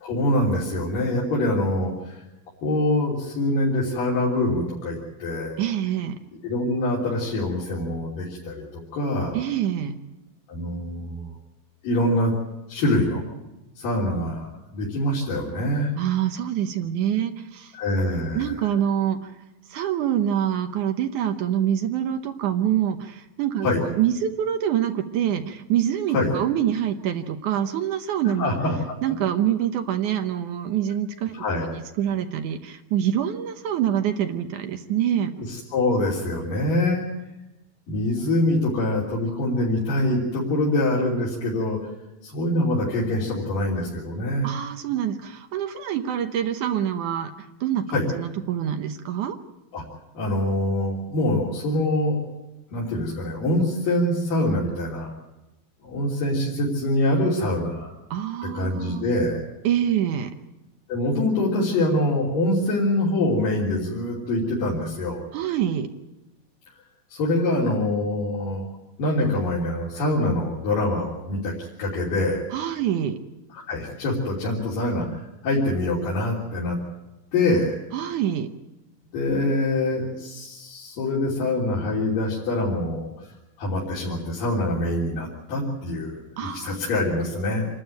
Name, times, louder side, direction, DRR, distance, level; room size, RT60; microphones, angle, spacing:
voice 1, 0.0-2.2 2.6-5.6 6.4-9.4 10.5-11.3 11.8-12.3 12.7-13.2 13.8-15.9 17.8-18.5 23.6-23.8 26.1-26.3 28.4-28.8 31.3-31.7 35.5-37.0 37.9-41.8 42.2-44.5 47.9-48.1 49.7-49.8 50.1-52.2 52.7-55.1 55.8-57.9 58.4-59.4 60.9-65.2 67.1-68.7 69.0-71.5 71.8-72.4 73.5-75.1 75.4-76.8 77.3-77.7 79.1-83.1 83.6-87.7, left 1 dB, 70° left, -5 dB, 5.1 m, -24 dB
voice 2, 5.6-6.2 9.3-9.9 16.0-17.7 18.3-28.5 29.0-31.3 31.6-35.3 44.4-47.3 47.6-47.9 48.1-49.4 58.1-59.1 59.6-60.3 65.3-65.9 72.5-73.2 77.9-78.5 86.4-86.7, right 10 dB, 70° right, 7 dB, 2.3 m, -25 dB
27.5 x 12.5 x 9.3 m, 1.0 s
omnidirectional pair, 4.0 m